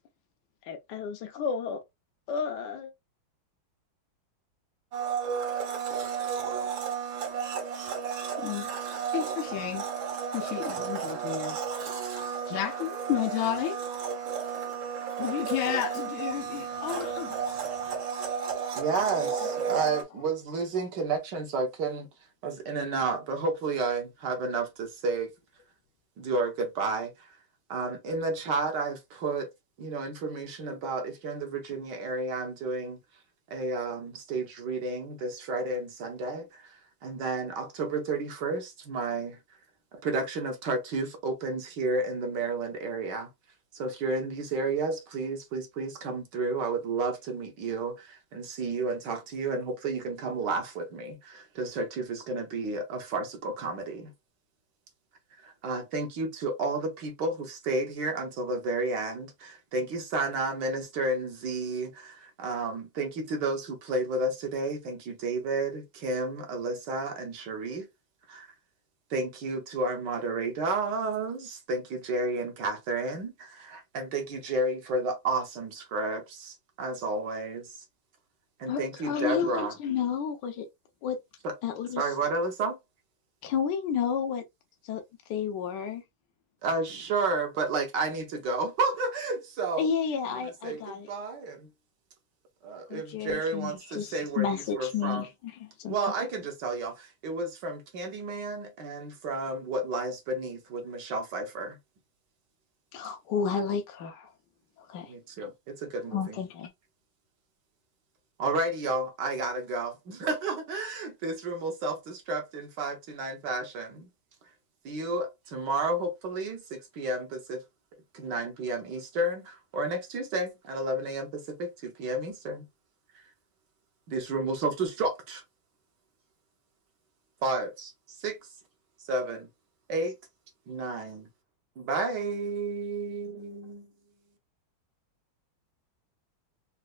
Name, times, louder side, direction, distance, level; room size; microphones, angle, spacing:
voice 1, 0.7-1.8 2.3-2.9 78.7-80.7 81.0-81.2 81.6-82.1 83.4-84.4 84.9-85.0 85.3-86.0 89.8-91.1 92.9-96.0 102.9-104.3 104.8-105.1 106.1-106.7, left 7 dB, 70° left, 1.2 m, -31 dB
Domestic sounds home sounds, 4.9-20.0, right 7 dB, 80° right, 1.7 m, -33 dB
voice 2, 8.4-8.7 9.1-9.8 10.3-11.6 12.5-13.8 15.2-17.3 19.2-19.5, left 12 dB, 90° left, 1.4 m, -32 dB
voice 3, 18.8-22.1 22.4-25.3 26.2-27.3 27.7-29.5 29.8-33.0 33.5-39.4 39.9-43.3 43.7-54.1 55.4-67.9 68.3-68.5 69.1-77.8 78.6-79.7 81.4-81.5 82.0-82.8 86.6-89.9 90.4-91.7 92.6-95.3 95.9-101.8 105.1-106.4 108.4-114.1 114.8-117.6 118.1-122.7 124.1-125.4 127.4-127.9 128.2-128.4 129.1-129.5 129.9-130.2 130.7-131.3 131.9-133.6, right 3 dB, 65° right, 1.4 m, -31 dB
4.1 x 2.2 x 2.2 m
omnidirectional pair, 2.1 m